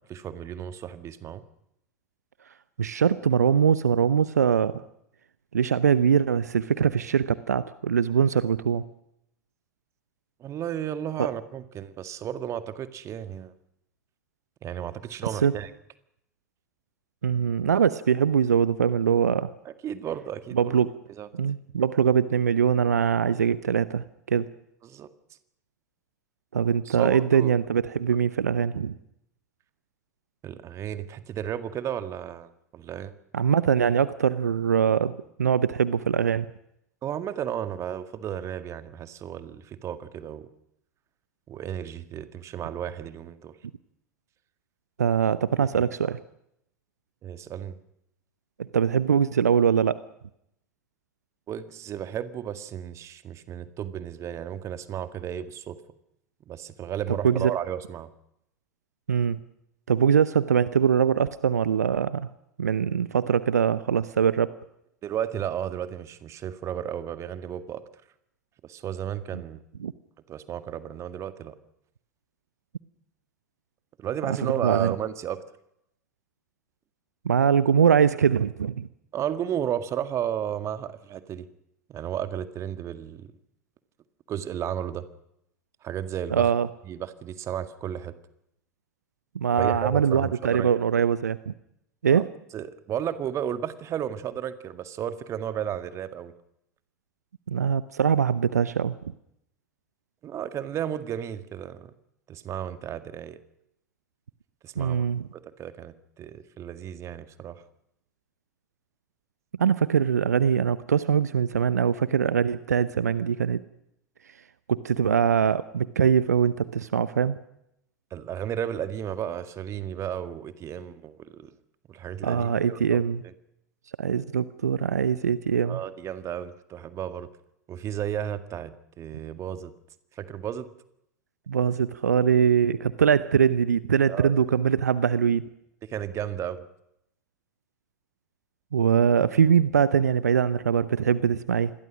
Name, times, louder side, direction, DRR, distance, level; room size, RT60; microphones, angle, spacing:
voice 1, 0.0-1.4 10.4-13.5 14.6-15.7 19.7-20.8 21.2-21.3 24.8-25.1 26.9-27.5 30.4-33.1 37.0-40.5 41.5-43.5 45.8-46.1 47.2-47.8 51.5-55.8 56.5-58.1 65.0-67.8 68.6-69.6 70.3-71.5 74.0-75.4 79.1-81.5 81.9-83.3 84.3-85.1 85.8-86.5 86.8-88.1 89.5-90.7 92.1-92.3 92.5-96.3 100.2-101.9 102.3-103.4 104.6-105.1 105.3-107.6 118.1-121.5 121.9-123.3 125.7-127.3 127.7-129.7 130.1-130.7 134.1-134.3 135.9-136.7, right 10 dB, 35° right, 11 dB, 2.0 m, -33 dB
voice 2, 2.8-4.9 5.5-8.8 15.4-15.5 17.2-19.5 20.5-20.9 21.4-24.5 26.5-28.9 33.3-36.5 45.0-46.2 48.6-50.0 57.2-57.5 59.1-59.4 59.9-62.3 62.6-64.5 69.8-69.9 74.3-74.9 77.2-78.9 86.3-86.7 89.3-91.5 92.0-92.3 97.5-98.9 104.8-105.3 109.6-113.6 114.7-117.3 122.2-123.2 124.0-125.8 131.5-135.4 138.7-141.7, right 7 dB, 75° right, 16 dB, 0.8 m, -22 dB
28.0 x 21.5 x 6.3 m, 0.78 s
figure-of-eight pair, 85°, 9 cm